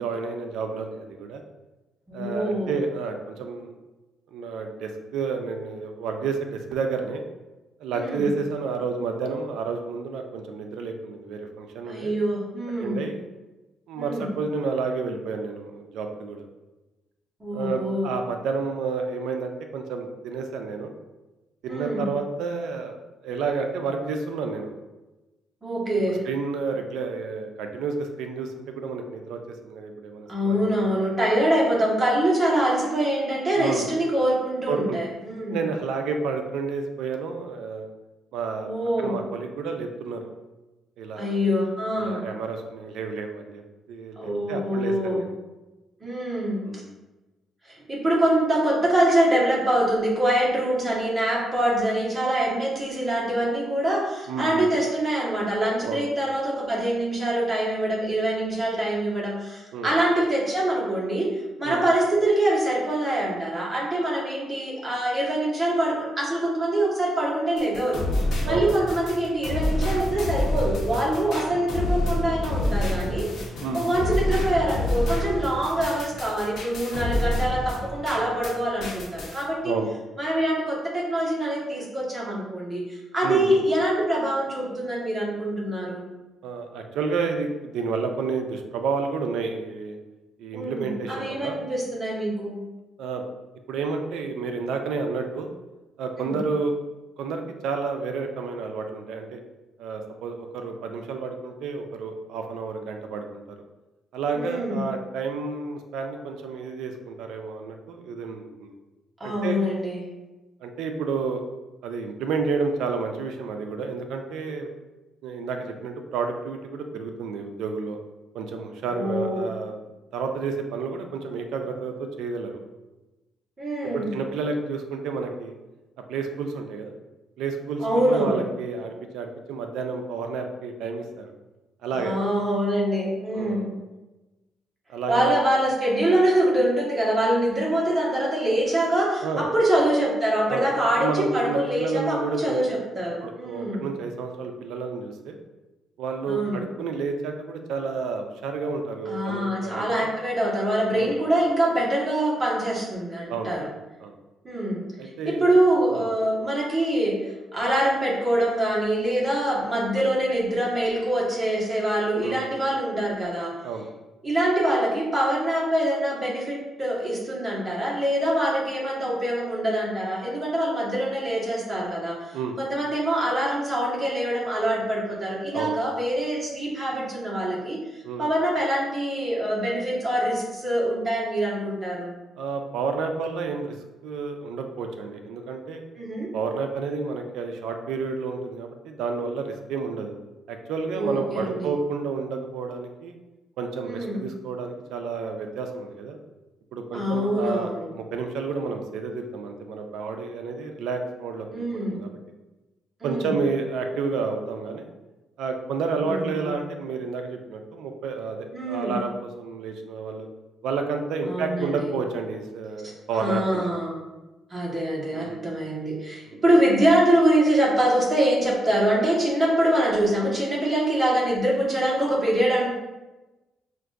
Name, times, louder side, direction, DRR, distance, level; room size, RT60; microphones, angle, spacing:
voice 1, 0.0-1.4 2.1-3.7 4.3-7.2 7.8-12.1 12.8-13.2 13.9-16.5 17.5-20.9 21.6-23.0 23.2-24.7 26.2-31.1 33.6-33.9 34.7-35.0 35.5-37.9 38.3-38.7 39.0-40.3 41.0-41.4 41.9-43.6 43.9-45.3 46.7-46.9 54.3-54.7 55.8-56.1 59.7-59.9 61.6-61.8 68.4-68.7 70.9-71.0 73.6-73.8 79.6-79.9 83.2-83.6 86.4-90.0 90.4-91.6 93.0-93.2 93.7-95.5 96.0-96.7 97.2-99.4 99.8-103.6 104.1-108.7 109.2-109.6 110.6-111.4 111.8-114.7 115.2-118.0 118.3-119.7 120.1-122.6 123.9-125.5 126.1-126.9 127.4-131.3 131.8-132.1 133.3-133.7 134.9-135.3 139.2-139.5 140.5-140.7 141.0-142.6 143.2-145.4 146.0-150.1 150.9-151.2 153.3-153.5 154.0-154.1 155.0-155.4 155.9-156.1 162.2-162.4 163.6-163.9 172.3-172.6 175.5-175.9 178.0-178.2 182.4-183.8 184.0-185.9 186.3-190.1 190.5-193.2 193.6-196.2 196.7-202.1 203.0-204.9 205.4-210.3 210.6-213.7 215.1-215.5 216.2-216.4, right 4 dB, 85° right, 5 dB, 0.5 m, -30 dB
voice 2, 2.1-2.7 7.9-8.3 11.8-13.0 14.0-14.3 17.4-18.1 21.7-22.0 25.6-26.2 30.3-35.6 38.6-39.2 41.2-42.2 44.2-45.2 46.0-46.8 47.7-79.7 80.2-86.1 90.5-92.6 96.2-96.4 104.3-104.9 109.2-110.0 118.9-119.5 123.6-124.1 127.8-128.5 131.9-133.7 135.1-143.9 146.2-146.6 149.0-153.7 154.4-154.8 155.2-163.5 164.2-182.1 186.0-186.3 190.9-191.7 193.8-194.2 196.9-197.9 201.5-202.0 203.0-203.3 206.0-206.6 208.5-209.0 211.2-211.9 212.8-212.9 213.2-213.9 214.5-222.7, right 1 dB, 25° right, -4 dB, 1.4 m, -24 dB
sound 1, 67.6-78.5 78.8-79.4, left 1 dB, 70° left, 1.0 m, -28 dB
5.7 x 2.5 x 2.5 m, 1.1 s
cardioid pair, 90°, 0 cm